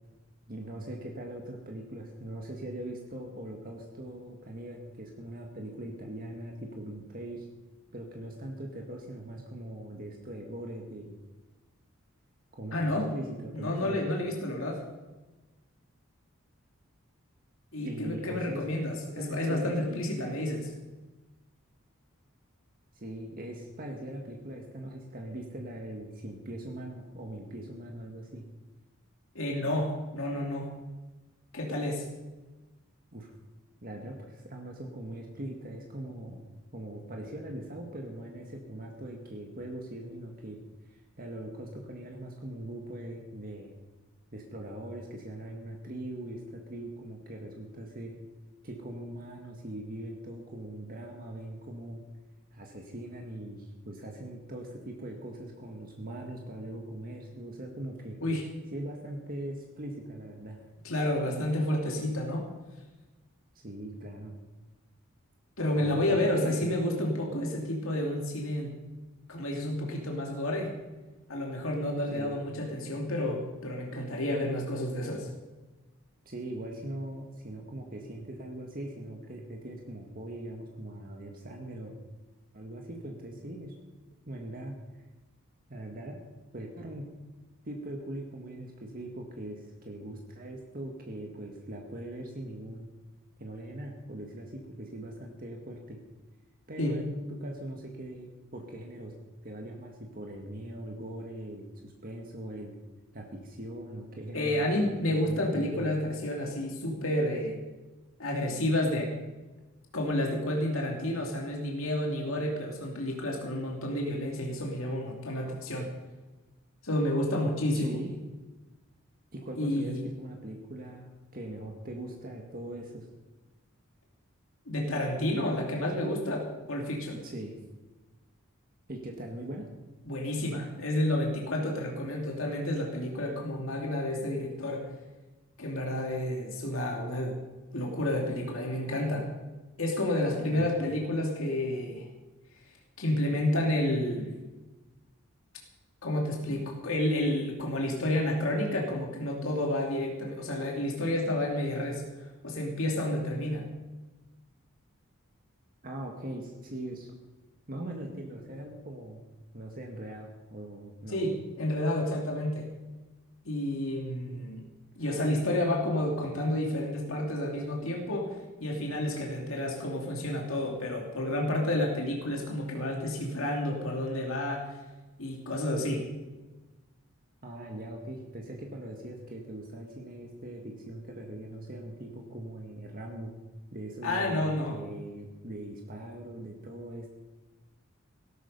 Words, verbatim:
Y no sé qué tal otras películas. No sé si haya visto Holocausto Caníbal, que es como una película italiana tipo Blue Page, pero que no es tanto de terror, sino más como de esto de gore, de Ah, comedia no. explícita, por No, no le, no le he ejemplo. visto, la verdad. ¿Y qué, me Y qué me pues eso, recomiendas? Es, es bastante básicamente, explícita, me dices. sí, es parecida a la película esta, no sé si también viste la del Cien Pies Humano o Mil Pies Humano, algo así. Eh, no, no, no, no. ¿Qué tal es? Uf, la verdad, pues ambas son como muy explícitas, es como, como parecido a las de Saw, pero no en ese formato de que juegos y eso, sino que el Holocausto Caníbal es más como un grupo de, de, de exploradores que se van a ver en una tribu y esta tribu como que resulta ser que como humanos y viven todo como un drama, ven como asesinan y pues hacen todo este tipo de cosas con los humanos para luego comerse, o sea, como que sí Uy, es bastante explícita la verdad. claro, bastante fuertecita, ¿no? Sí, claro. Pero me la voy a ver, o sea, sí me gusta un poco ese tipo de un cine, como dices, un poquito más gore. A lo mejor no, no le he dado mucha Sí, atención, pero, pero me encantaría ver más cosas de esas. sí, igual si no, si no como que sientes algo así, sino que te tienes como fobia, digamos, como a ver sangre o algo así, pues entonces sí, es buena, la verdad, pues para un tipo de público muy en específico que es, que le gusta esto, que pues la puede ver sin ningún, que no le dé nada, por decir así, porque sí es bastante fuerte. Pero en tu Sí. caso no sé qué, por qué géneros te va a llamar, si por el miedo, el gore, el suspenso, el, la ficción, o qué Eh, a género mí me gustan películas de acción así súper eh, agresivas de como las de Quentin Tarantino, o sea, no es ni miedo ni gore, pero son películas con un montón de violencia y eso me llama un montón la atención. Eso me gusta muchísimo. Sí. ¿Y cuál consideras que es como Y la película que mejor te gusta de todos esos? de Tarantino, la que más me gusta, Pulp Fiction. Sí. ¿Y qué tal? Muy buena. Buenísima, es del noventa y cuatro, te recomiendo totalmente, es la película como magna de este director, que en verdad es una, una locura de película y me encanta. Es como de las primeras películas que, que implementan el, ¿cómo te explico? El, el- como la historia anacrónica, como que no todo va directamente, o sea, la, la historia estaba en media res, o sea, empieza donde termina. Ah, ok, sí, eso. Más o menos entiendo, o sea, como, no sé, enredado, o Sí, no. enredado, exactamente. Y, mm, y, o sea, la historia va como contando diferentes partes al mismo tiempo y al final es que te enteras cómo funciona todo, pero por gran parte de la película es como que vas descifrando por dónde va y cosas así. Ah, ya, ok. Pensé que cuando decías que te gustaba el cine este de ficción te refería, no sé, a un tipo como de Rambo, de esos Ah, no, de, no. de, de disparos, de todo esto.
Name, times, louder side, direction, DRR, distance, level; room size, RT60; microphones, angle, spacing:
voice 1, 0.5-7.5 7.9-11.2 12.5-12.8 13.1-14.0 17.8-20.7 22.9-28.4 33.1-33.3 33.8-36.4 36.7-40.6 40.9-43.7 44.3-48.2 48.6-52.0 52.5-58.2 58.7-60.6 63.6-64.3 65.7-66.7 72.1-72.5 76.3-81.9 82.5-83.8 84.1-84.8 85.7-86.2 86.5-87.1 87.6-92.9 93.4-96.0 96.7-99.1 99.4-102.8 103.1-105.9 117.7-118.1 119.3-123.1 127.1-127.5 128.9-129.7 140.5-140.7 155.8-157.1 157.7-159.2 159.5-161.2 177.4-183.3 183.7-187.1, right 1 dB, 40° right, 1 dB, 1.7 m, -41 dB
voice 2, 12.7-13.1 13.5-14.8 17.7-20.7 29.3-30.7 31.5-32.1 58.2-58.5 60.8-62.5 65.6-68.8 69.3-70.7 71.3-75.3 96.8-97.0 104.3-107.6 108.2-109.1 109.9-115.9 116.8-118.0 119.6-120.0 124.7-127.2 130.1-134.9 135.6-137.4 137.7-139.3 139.8-142.1 143.0-144.3 146.0-152.0 152.4-153.6 161.1-162.7 163.5-164.6 165.0-174.7 175.2-176.0 184.0-184.8, left 1 dB, 65° left, -1 dB, 2.6 m, -30 dB
17.5 x 12.5 x 5.4 m, 1.2 s
head